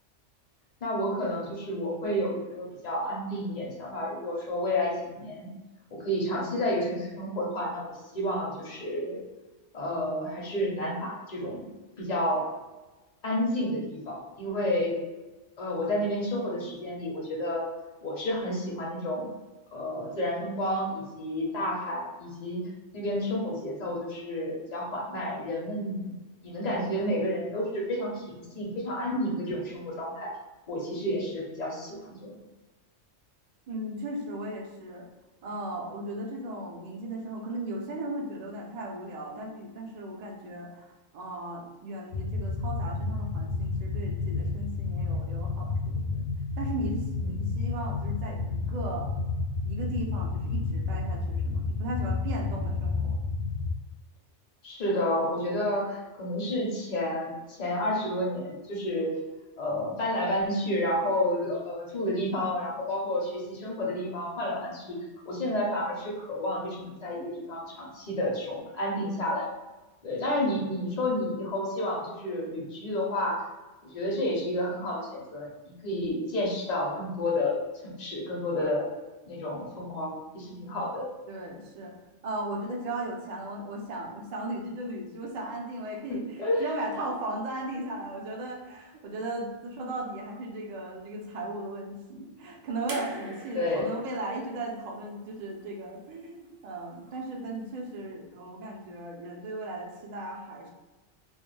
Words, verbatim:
那我可能就是我会有一个比较安定一点的想法。如果说未来几年我可以长期在一个城市生活的话，那我希望就是呃还是南法这种比较安静的地方，因为呃我在那边生活的时间里，我觉得我是很喜欢那种呃自然风光以及大海以及那边的生活节奏就是比较缓慢，人们你能感觉每个人都是非常平静、非常安宁的这种生活状态。我其实也是比较喜欢这种。嗯，确实我也是。呃，我觉得这种宁静的生活，可能有些人会觉得有点太无聊，但是但是我感觉，呃，远离这个嘈杂喧闹的环境，其实对自己的身心也有也有好处。对，但是你希你希望就是在一个一个地方就是一直待下去是吗？你不太喜欢变动的生活。是的，我觉得可能是前前二十多年，就是呃搬来搬去，然后呃住的地方，然后包括学习生活的地方换来换去。我现在反而是渴望就是能在一个地方长期的这种安定下来。对，当然你你说你以后希望就是旅居的话，我觉得这也是一个很好的选择。你可以见识到更多的城市，更多的那种风光，也是挺好的。对，是，呃，我觉得只要有钱了，我我想我想旅居就旅居，我想安定，我也可以直接买套房子安定下来。我觉得，我觉得说到底还是这个这个财务的问题，可能有点俗气，讨对。论未来一直在讨论就是这个，嗯，但是但确实，我感觉人对未来的期待还是。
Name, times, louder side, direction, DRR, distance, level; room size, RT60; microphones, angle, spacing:
voice 1, 0.8-5.5 5.9-9.2 9.7-11.6 12.0-12.5 13.2-15.0 15.6-17.7 18.0-19.3 19.7-26.1 26.4-30.3 30.7-32.4 47.3-47.5 54.6-59.2 59.6-65.0 65.3-69.5 70.0-73.5 73.8-75.5 75.8-77.6 77.8-78.9 79.3-81.1 86.1-86.7 93.5-93.9, left 1 dB, 50° left, -2 dB, 0.6 m, -30 dB
voice 2, 33.7-35.0 35.4-46.3 46.6-49.1 49.6-53.2 80.5-80.7 81.3-81.9 82.2-100.7, right 1 dB, 70° right, 0 dB, 0.4 m, -37 dB
sound 1, 42.1-53.7, left 3 dB, 85° left, 0.9 m, -31 dB
sound 2, 92.9-96.0 97.2-97.3, right 2 dB, 55° right, 0.8 m, -43 dB
2.3 x 2.1 x 3.1 m, 1.1 s
omnidirectional pair, 1.2 m